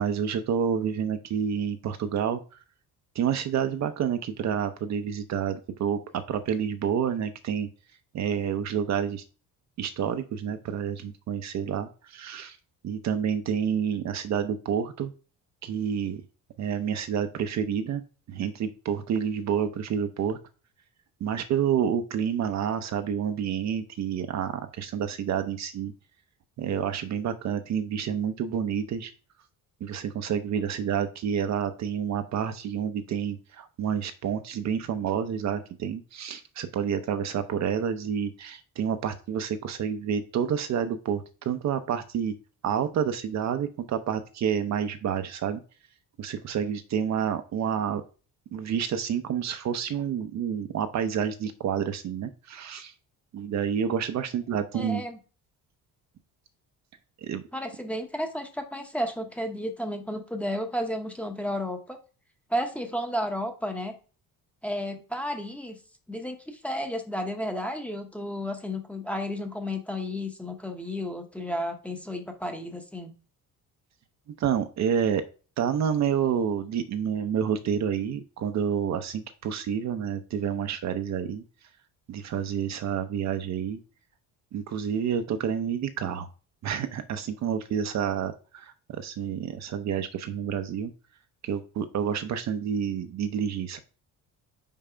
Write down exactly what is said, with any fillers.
mas hoje eu tô vivendo aqui em Portugal. Tem uma cidade bacana aqui para poder visitar, tipo a própria Lisboa, né, que tem eh, os lugares históricos, né, para a gente conhecer lá. E também tem a cidade do Porto, que é a minha cidade preferida. Entre Porto e Lisboa, eu prefiro o Porto. Mais pelo o clima lá, sabe, o ambiente, a questão da cidade em si, eh, eu acho bem bacana. Tem vistas muito bonitas e você consegue ver da cidade que ela tem uma parte onde tem umas pontes bem famosas lá que tem. Você pode atravessar por elas e tem uma parte que você consegue ver toda a cidade do Porto, tanto a parte alta da cidade quanto a parte que é mais baixa, sabe? Você consegue ter uma, uma vista assim como se fosse um, um- uma paisagem de quadro assim, né? E daí eu gosto bastante lá. Tem, É, eu- parece bem interessante para conhecer. Acho que qualquer dia também, quando puder, eu vou fazer um mochilão pela Europa. Mas assim, falando da Europa, né? É, Paris, dizem que fede a cidade, é verdade? Eu tô assim, não, co- aí eles não comentam isso, nunca viu, ou tu já pensou em ir para Paris, assim. então, é, tá no meu, di- no meu roteiro aí, quando eu- assim que possível, né, tiver umas férias aí, de fazer essa viagem aí. Inclusive, eu tô querendo ir de carro. Assim como eu fiz essa, assim, essa viagem que eu fiz no Brasil, que eu, eu gosto bastante de, de dirigir.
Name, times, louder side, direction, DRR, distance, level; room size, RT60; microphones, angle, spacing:
voice 1, 0.0-2.4 3.2-6.0 6.3-7.7 8.1-9.2 9.8-12.6 12.8-15.1 15.6-16.2 16.6-18.0 18.3-20.4 21.2-25.9 26.6-29.1 29.8-42.3 42.6-45.6 46.2-48.0 48.5-52.9 53.3-55.0 57.2-57.4 74.4-75.2 75.6-81.4 82.1-83.8 84.5-86.3 86.6-90.9 91.4-93.8, right 8 dB, 45° right, 9 dB, 0.6 m, -29 dB
voice 2, 54.7-55.2 57.5-62.0 62.5-64.0 64.6-65.8 66.1-73.1, equal, 5° left, 4 dB, 0.8 m, -32 dB
5.5 x 4.7 x 4.9 m, 0.36 s
cardioid pair, 165°, 37 cm